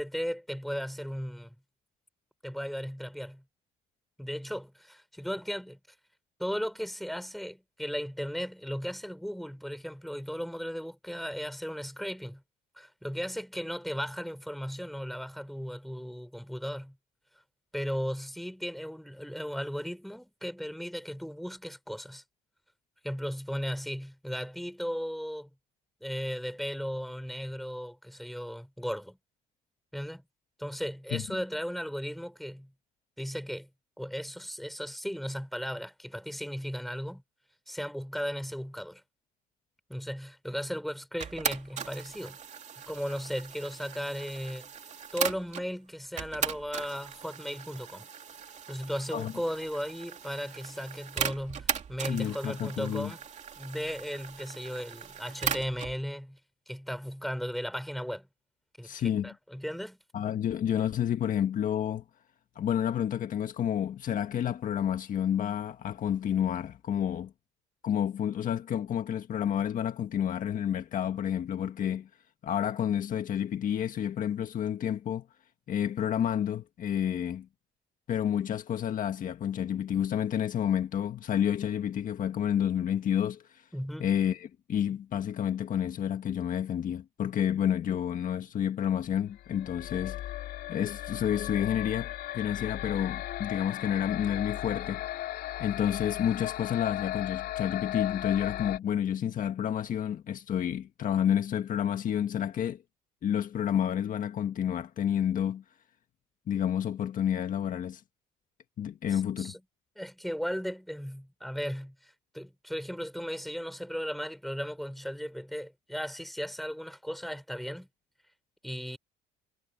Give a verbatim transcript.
tres te puede hacer un, te puede ayudar a scrapear. De hecho, si tú entiendes, todo lo que se hace, que la internet, lo que hace el Google, por ejemplo, y todos los motores de búsqueda es hacer un scraping. Lo que hace es que no te baja la información, no la baja a tu, a tu computador. Pero sí tiene un, un algoritmo que permite que tú busques cosas. Por ejemplo, si pone así, gatito eh, de pelo negro, qué sé yo, gordo. ¿Entiendes? Entonces, eso Mm. trae un algoritmo que dice que cu- esos, esos signos, esas palabras que para ti significan algo, sean buscadas en ese buscador. Entonces, lo que hace el web scraping es, es parecido. Es como, no sé, quiero sacar eh, todos los mails que sean arroba hotmail punto com. Entonces tú haces un Ah, código ahí para que saque todos los mails de y hotmail saca punto com todo. de el, qué sé yo, el H T M L que estás buscando de la página web. Que, que Sí. está- ¿entiendes? Ah, yo, yo no sé si, por ejemplo, bueno, una pregunta que tengo es como, ¿será que la programación va a continuar como, como, fun- o sea, como, como que los programadores van a continuar en el mercado, por ejemplo, porque ahora con esto de ChatGPT y eso, yo, por ejemplo, estuve un tiempo eh, programando, eh, pero muchas cosas las hacía con ChatGPT. Justamente en ese momento salió ChatGPT, que fue como en el dos mil veintidós. Ujú. Eh, y básicamente con eso era que yo me defendía, porque bueno, yo no estudié programación, entonces es- soy, estudié ingeniería financiera, pero digamos que no era, no es mi fuerte. Entonces muchas cosas las hacía con Chat- ChatGPT. Entonces yo era como, bueno, yo sin saber programación estoy trabajando en esto de programación. ¿Será que los programadores van a continuar teniendo, digamos, oportunidades laborales de- en un S- futuro? s- Es que igual de... em, A ver, tú- por ejemplo, si tú me dices yo no sé programar y programo con ChatGPT, ya sí, si hace algunas cosas está bien.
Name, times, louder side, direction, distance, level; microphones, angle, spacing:
voice 1, 0.0-1.6 2.4-3.4 4.2-5.8 6.4-12.4 12.7-17.0 17.7-22.2 23.0-25.5 26.0-29.2 29.9-30.2 30.6-32.7 33.2-33.7 34.0-37.2 37.7-39.0 39.9-42.4 42.9-44.7 45.1-48.1 48.7-53.2 53.6-56.4 56.7-58.3 58.8-60.0 83.7-84.1 109.1-109.6 110.0-117.9 118.6-119.0, equal, ahead, 6.0 m, -36 dB
sound 1, 41.2-45.7 46.2-56.0, right 7 dB, 45° right, 2.6 m, -38 dB
voice 2, 52.1-53.1 58.8-59.3 60.1-62.0 62.5-67.3 67.8-72.1 72.4-75.2 75.7-77.5 78.1-83.6 84.0-90.2 90.7-95.0 95.6-102.8 103.2-105.6 106.5-108.0 108.8-109.5, left 9 dB, 50° left, 1.6 m, -30 dB
sound 2, 89.3-98.8, left 14 dB, 70° left, 4.1 m, -36 dB
cardioid pair, 110°, 17 cm